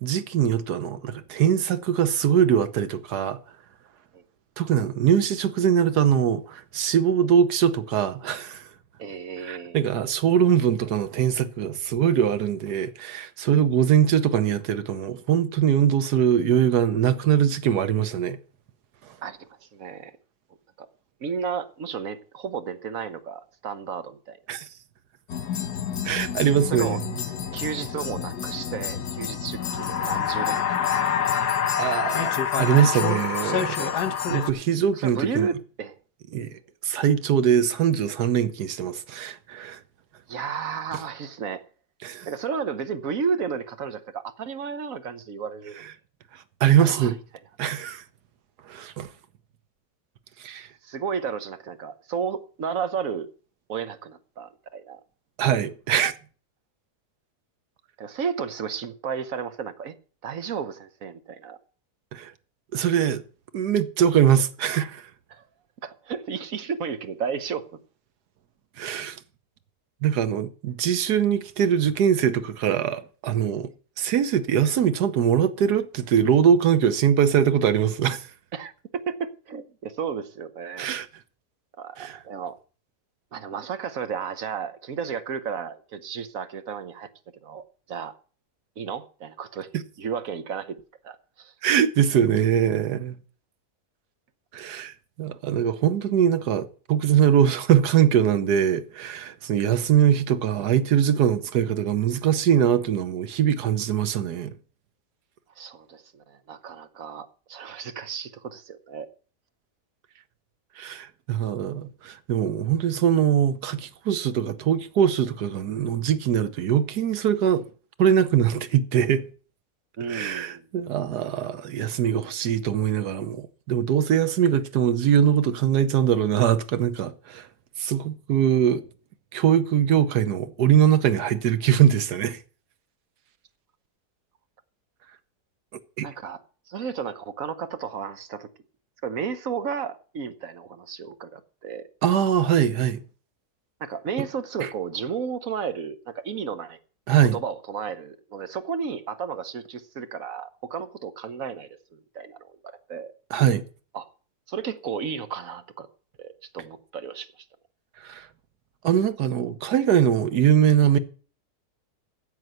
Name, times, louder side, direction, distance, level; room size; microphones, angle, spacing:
voice 1, 0.0-3.4 4.6-8.7 9.4-18.4 24.5-24.7 26.0-27.0 31.8-35.5 36.3-39.8 42.0-42.3 46.3-47.2 47.6-48.0 48.7-49.1 50.4-50.7 55.4-56.1 62.1-62.3 62.7-63.2 63.5-65.1 68.8-69.2 70.0-73.7 74.0-78.3 80.8-81.1 82.0-82.2 89.7-89.8 91.6-93.2 94.5-104.5 110.8-117.7 118.0-119.2 120.1-127.5 127.8-128.8 129.3-132.4 136.0-136.1 142.0-143.0 144.6-144.7 147.1-147.4 153.3-153.7 158.0-158.3 158.8-161.0, right 9 dB, 80° right, 1.5 m, -22 dB
voice 2, 9.0-9.8 19.2-20.1 20.8-20.9 21.2-24.4 26.6-27.0 27.5-30.6 31.0-31.3 31.8-32.2 34.9-36.0 40.3-41.6 42.3-45.9 46.8-47.1 50.5-53.3 53.7-55.0 58.0-59.9 60.2-61.6 65.3-65.4 65.8-67.6 78.5-80.9 81.8-82.6 83.3-87.1 87.4-88.1 88.8-89.7 90.0-90.8 91.0-91.5 105.6-109.1 120.0-120.7 136.0-136.4 136.7-138.5 139.0-141.9 143.8-146.8 147.2-153.1 153.9-154.1 154.5-155.9 156.2-157.4, right 6 dB, 60° right, 1.3 m, -33 dB
sound 1, 25.3-34.5, left 8 dB, 85° left, 1.6 m, -27 dB
9.8 x 7.7 x 7.9 m
omnidirectional pair, 1.7 m